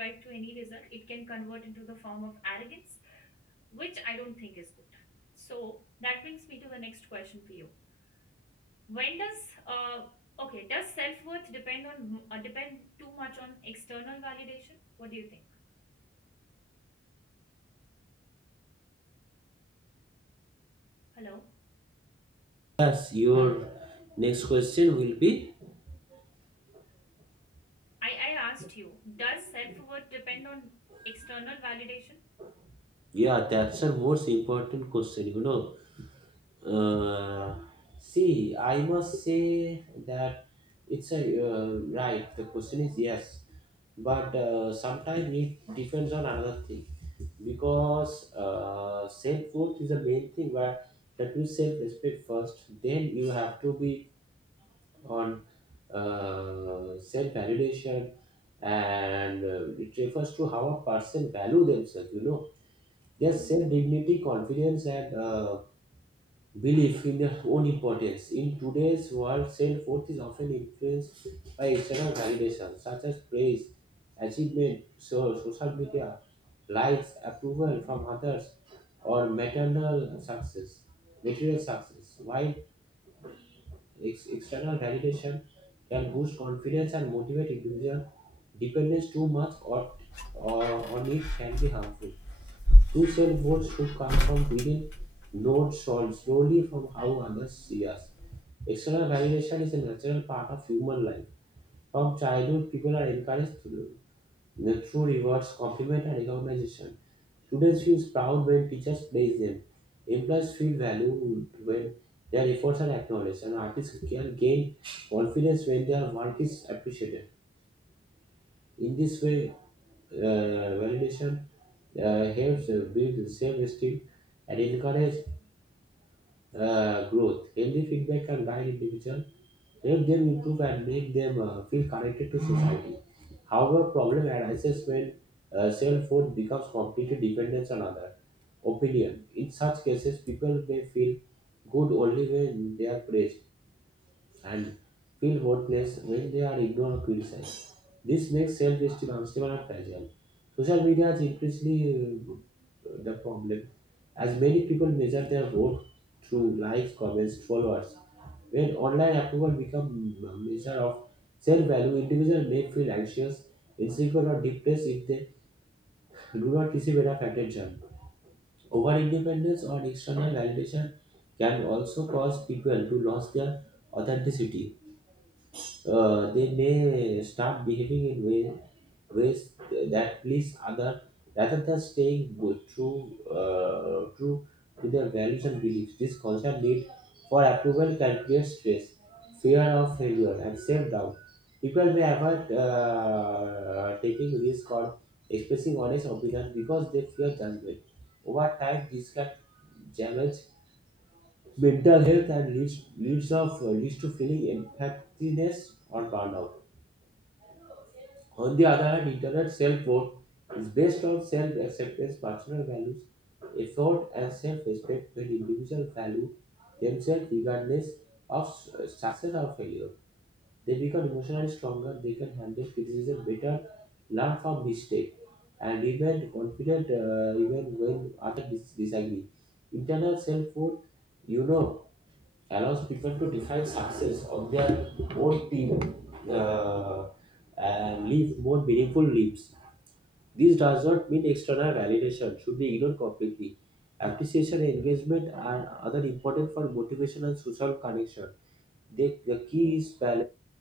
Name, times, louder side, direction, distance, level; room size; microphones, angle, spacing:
voice 1, 0.0-3.3 3.7-5.0 5.4-7.7 8.9-10.1 10.4-15.4 21.1-21.5 28.0-30.8 31.0-32.2 63.3-63.7, left 1 dB, 35° left, 0.5 m, -39 dB
voice 2, 22.8-25.8 26.1-26.2 32.4-32.5 33.1-36.1 36.6-37.7 38.1-40.4 40.9-43.4 44.0-46.8 47.4-50.9 51.2-54.1 55.0-55.4 55.9-58.2 58.6-62.5 63.2-65.7 66.5-73.7 74.2-76.2 76.7-80.7 81.2-81.9 82.2-82.6 83.2-83.4 84.0-85.4 85.9-88.1 88.5-90.0 90.3-92.1 92.9-94.9 95.3-98.1 98.6-101.2 101.9-103.9 104.6-107.0 107.5-109.6 110.1-112.0 112.3-117.2 118.8-119.6 120.1-121.5 121.9-124.0 124.5-125.4 126.5-129.2 129.8-133.0 133.5-135.2 135.5-138.1 138.6-141.2 141.7-143.4 144.4-144.7 145.2-147.7 148.0-150.1 150.6-152.4 152.8-153.7 154.2-155.9 156.3-161.1 161.4-163.4 163.8-165.3 166.1-167.9 168.7-171.0 171.4-173.6 173.9-174.9 175.5-178.7 179.1-181.1 181.4-184.5 184.8-191.3 191.6-195.0 195.3-197.8 198.3-199.4 199.8-200.4 201.6-206.6 207.4-210.2 210.5-213.0 213.4-216.4 216.7-218.0 218.3-219.9 220.7-223.8 224.1-225.3 225.6-229.3 229.7-230.8 231.3-231.9 232.5-237.1 237.6-239.7 240.3-243.5 244.0-248.3 248.9-250.2, right 1 dB, 25° right, 0.3 m, -28 dB
sound 1, 89.6-95.6 97.1-97.9 98.2-98.3, equal, 75° left, 0.8 m, -27 dB
2.3 x 2.3 x 2.3 m
head